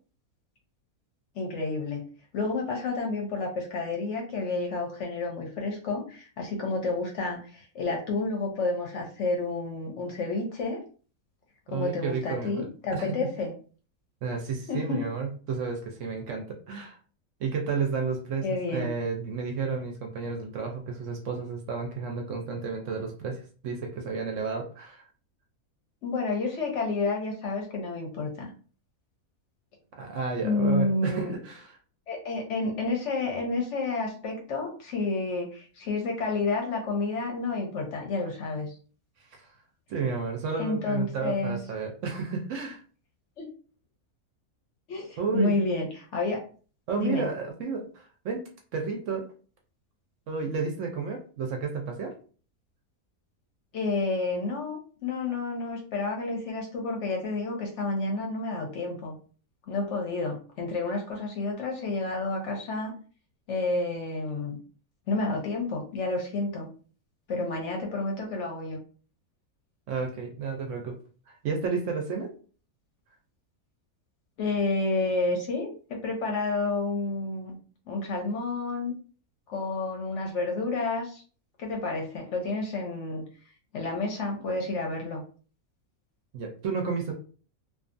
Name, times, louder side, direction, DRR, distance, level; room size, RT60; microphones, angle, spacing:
voice 1, 1.3-2.0 2.3-10.8 11.7-13.5 14.7-15.0 18.4-18.9 26.0-28.5 30.4-31.3 32.1-38.8 40.6-41.6 43.4-43.5 44.9-46.4 47.0-47.3 53.7-59.2 59.7-62.9 63.5-64.5 65.1-66.7 67.3-68.8 74.4-77.6 77.9-78.9 79.5-81.2 81.6-83.2 83.7-85.2, left 3 dB, 65° left, 1 dB, 0.8 m, -30 dB
voice 2, 11.7-13.0 14.2-17.0 17.4-18.5 18.7-25.0 29.9-31.8 39.3-39.5 39.9-42.8 45.2-45.6 46.9-49.3 50.3-52.1 69.9-71.0 71.3-72.3 86.3-87.1, right 5 dB, 70° right, 2 dB, 0.8 m, -32 dB
2.6 x 2.3 x 2.5 m, 0.40 s
omnidirectional pair, 1.5 m